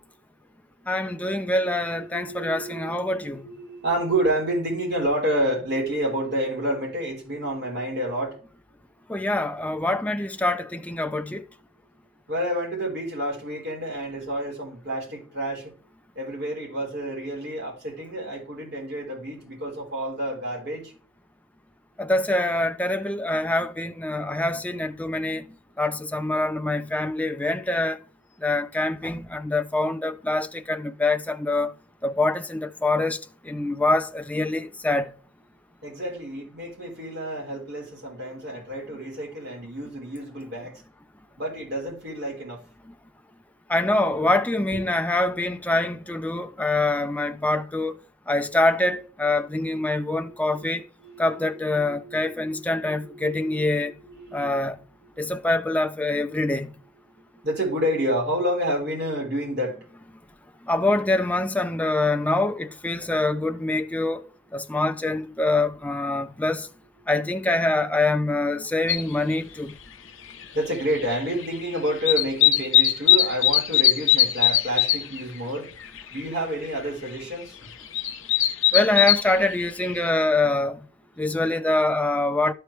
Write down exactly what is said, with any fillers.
I'm doing well. Uh, thanks for asking. How about you? I'm good. I've been thinking a lot uh, lately about the environment. It's been on my mind a lot. Oh yeah. Uh, what made you start thinking about it? Well, I went to the beach last weekend and saw some plastic trash everywhere. It was uh, really upsetting. I couldn't enjoy the beach because of all the garbage. Uh, that's uh, terrible. I have been. Uh, I have seen uh, too many lots of summer, and my family went uh, the camping and uh, found uh, plastic and bags and uh, the bottles in the forest. In was really sad. Exactly. It makes me feel uh, helpless sometimes. I try to recycle and use reusable bags, but it doesn't feel like enough. I know what you mean. I have been trying to do uh, my part too. I started uh, bringing my own coffee cup that uh, kind of instant of getting a uh, disciple of uh, every day. That's a good idea. How long have you been uh, doing that? About their months and uh, now it feels uh, good make you a small change. Uh, uh, plus, I think I ha- I am uh, saving money too. That's a great. I've been thinking about uh, making changes too. I want to reduce my pla- plastic use more. Do you have any other suggestions? Well, I have started using uh, uh, usually the uh, what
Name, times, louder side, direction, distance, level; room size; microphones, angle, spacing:
voice 1, 0.9-3.5 9.1-11.4 22.0-25.4 25.8-28.0 28.4-31.7 32.0-33.2 33.5-35.1 43.7-47.9 48.3-50.8 51.2-53.9 54.3-54.8 55.2-56.7 60.7-64.2 64.5-66.7 67.1-69.7 78.7-80.8 81.2-82.5, left 2 dB, 5° left, 0.5 m, -25 dB
voice 2, 1.9-8.4 12.3-15.7 16.2-20.9 35.8-40.7 41.4-42.6 50.2-50.3 51.0-51.2 51.8-52.9 53.2-53.6 54.1-54.5 57.4-59.8 70.5-75.7 76.1-77.5, right 1 dB, 55° right, 3.7 m, -29 dB
sound 1, 68.9-69.0 70.4-70.5 70.8-71.6 71.9-75.2 75.6-75.7 75.8-76.2 76.6-76.7 77.6-79.3 79.9-80.0, left 12 dB, 65° left, 0.8 m, -20 dB
12.5 x 4.6 x 3.3 m
head